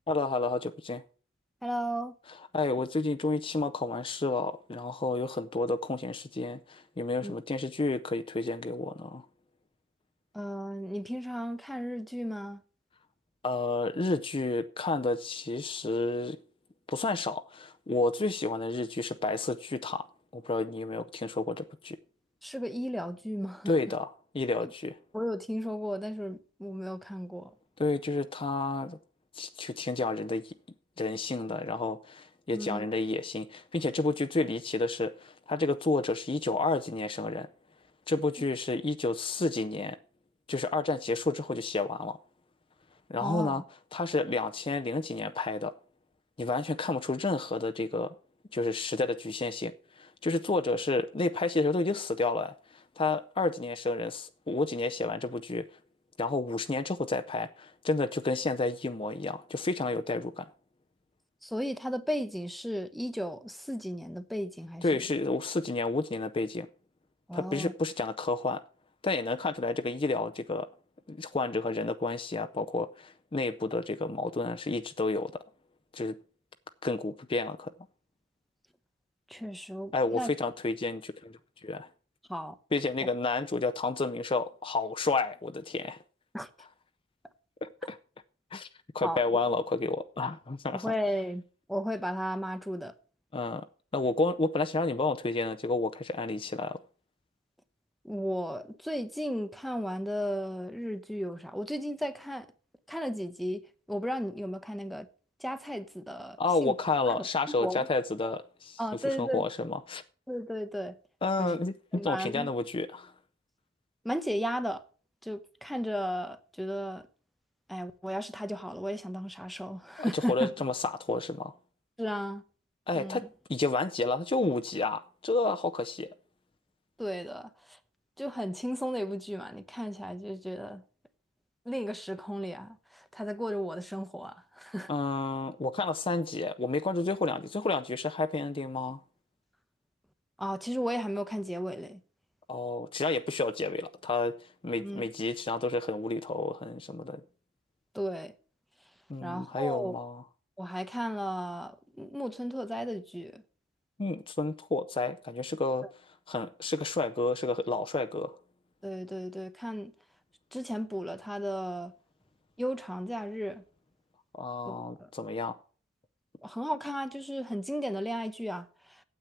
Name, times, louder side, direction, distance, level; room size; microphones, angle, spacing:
voice 1, 0.1-1.0 2.5-9.2 13.4-16.4 16.9-20.0 20.3-22.0 23.7-25.0 27.8-29.0 29.3-30.5 31.0-37.5 38.1-40.0 40.5-42.2 43.1-43.6 43.9-45.7 46.4-48.1 48.5-55.8 56.2-60.5 64.8-66.7 67.3-68.6 69.0-70.7 71.1-75.4 75.9-76.2 76.8-77.7 79.9-81.9 82.7-86.0 87.6-88.0 88.5-88.7 88.9-90.9 93.3-93.7 93.9-96.8 106.4-110.0 111.2-113.1 120.1-121.5 122.9-126.1 134.9-139.0 142.5-147.2 149.1-150.2 154.0-158.3 164.4-165.6, left 3 dB, 30° left, 0.5 m, -31 dB
voice 2, 1.6-2.1 7.2-7.3 10.3-12.6 22.4-23.7 25.1-27.5 32.5-32.9 43.2-43.6 61.4-64.8 67.3-67.7 79.3-80.3 82.3-82.6 86.3-86.5 89.0-89.2 90.7-91.4 91.7-92.9 98.0-102.5 102.9-105.1 105.4-106.7 107.2-107.9 108.8-109.4 110.3-111.0 111.4-111.6 111.9-112.5 114.0-114.8 115.2-117.1 117.7-120.5 122.0-122.4 122.9-123.2 127.0-127.8 128.2-130.8 131.7-134.9 140.4-142.0 144.8-145.0 147.9-148.3 149.2-150.0 150.6-153.4 158.8-159.9 160.5-161.9 162.6-163.6 164.7-165.1 166.4-169.0, equal, ahead, 0.8 m, -35 dB
9.1 x 8.1 x 7.4 m
head